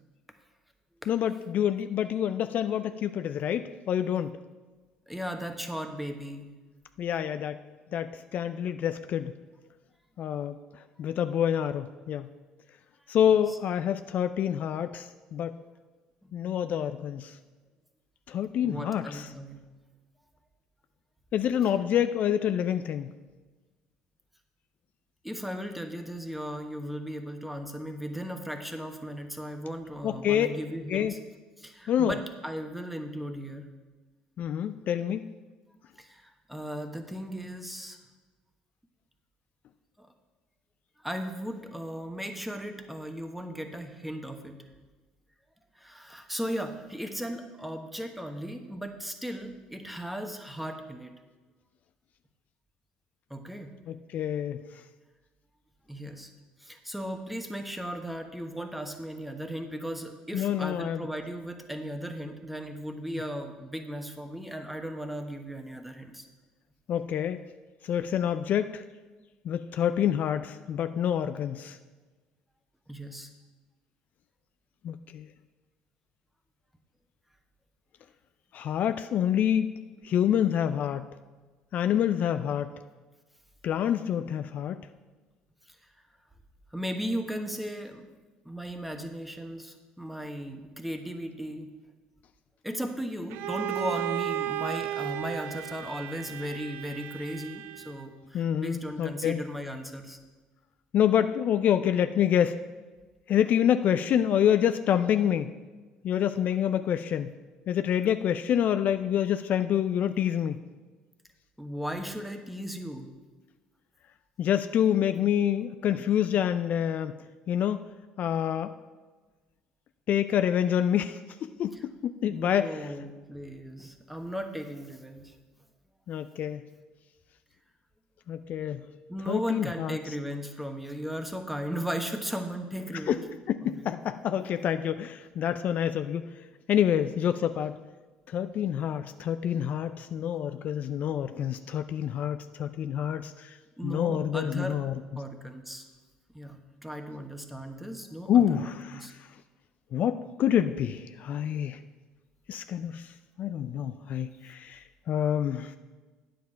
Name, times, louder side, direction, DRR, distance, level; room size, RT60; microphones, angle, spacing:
voice 1, 1.1-4.4 7.0-7.6 7.9-9.3 10.2-12.3 13.1-15.6 16.3-17.4 18.3-19.3 21.3-23.1 30.0-30.5 30.9-31.1 31.9-32.2 34.4-35.3 53.9-54.6 60.3-61.0 66.9-67.4 67.8-68.8 69.4-71.8 74.8-75.3 78.5-79.7 80.0-81.1 81.7-82.7 83.6-84.8 98.3-99.4 100.9-102.6 103.3-105.5 106.0-107.3 107.7-110.6 114.4-117.2 117.5-117.9 118.2-118.7 120.1-122.9 126.1-126.6 128.3-128.8 129.3-130.0 133.1-136.2 136.7-137.8 138.3-143.6 143.8-145.2 148.3-149.0 149.9-151.8 152.5-153.1 153.4-155.8, left 9 dB, 55° left, 10 dB, 0.4 m, -27 dB
voice 2, 5.1-6.5 13.5-13.6 16.2-16.3 18.6-19.6 25.2-31.2 31.6-33.6 36.0-38.0 40.0-40.1 41.0-44.6 45.7-51.1 53.3-53.7 55.9-56.3 56.6-66.2 72.9-73.3 85.7-85.8 86.7-88.0 88.4-91.7 92.6-100.2 111.6-113.1 121.7-121.8 122.3-125.3 129.1-133.3 133.6-133.9 143.8-144.8 145.2-145.9 146.3-149.1, equal, 5° right, 5 dB, 1.2 m, -36 dB
Bowed string instrument, 93.3-98.1, right 12 dB, 70° right, 0.3 m, -34 dB
9.3 x 7.7 x 4.5 m, 1.3 s
hypercardioid pair, 65°, 3 cm